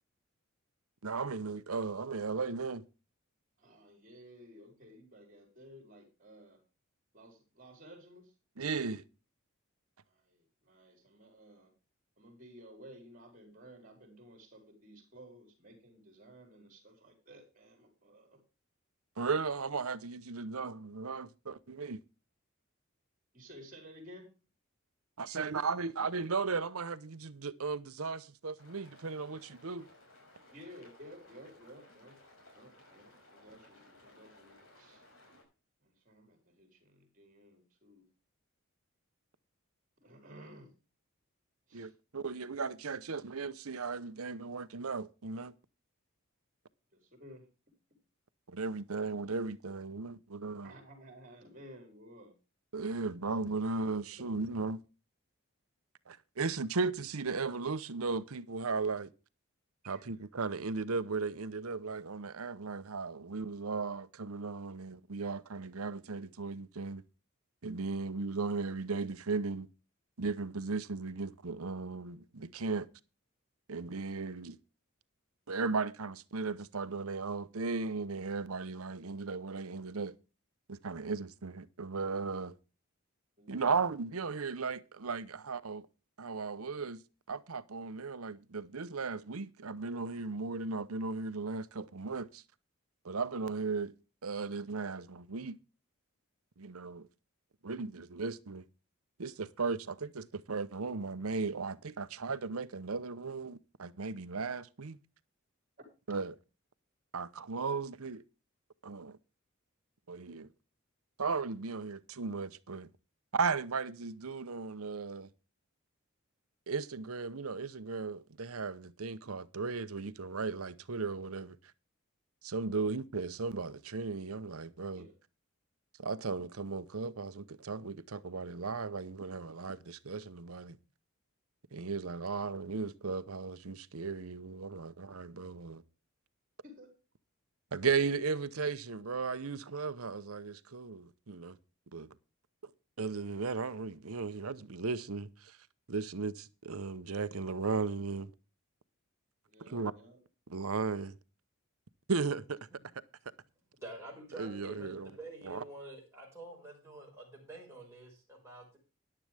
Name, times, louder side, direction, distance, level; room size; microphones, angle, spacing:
voice 1, 1.0-2.9 8.6-9.0 19.2-22.0 25.2-29.9 41.7-45.5 48.5-50.7 52.7-54.8 56.1-59.1 59.9-67.0 67.6-69.7 70.2-72.9 73.7-74.6 75.5-80.1 80.7-82.5 83.5-85.9 86.2-87.0 87.3-92.4 93.0-93.9 94.2-95.6 96.6-97.1 97.6-98.7 99.2-105.0 106.1-106.3 107.1-108.2 108.8-109.2 110.1-110.5 111.2-112.9 113.3-115.3 116.7-121.6 122.4-125.1 126.0-130.8 131.7-135.8 137.7-141.6 141.9-142.1 143.0-145.6 145.9-148.3 149.7-149.9 150.5-151.2 152.1-152.6 154.4-155.1 155.4-155.6, right 4 dB, 85° right, 0.9 m, -36 dB
voice 2, 3.6-6.6 7.1-8.3 10.0-11.7 12.2-18.4 23.3-24.3 25.3-25.5 30.5-32.2 32.5-35.0 35.8-38.1 40.0-40.7 41.7-41.9 46.9-47.5 50.6-52.3 59.8-60.0 83.4-83.8 105.8-105.9 124.9-125.1 136.6-137.0 149.5-150.2, equal, 40° right, 4.9 m, -54 dB
sound 1, 28.6-35.4, left 1 dB, 70° left, 5.8 m, -59 dB
voice 3, 153.8-158.8, right 2 dB, 10° right, 5.4 m, -48 dB
14.0 x 11.0 x 3.4 m
head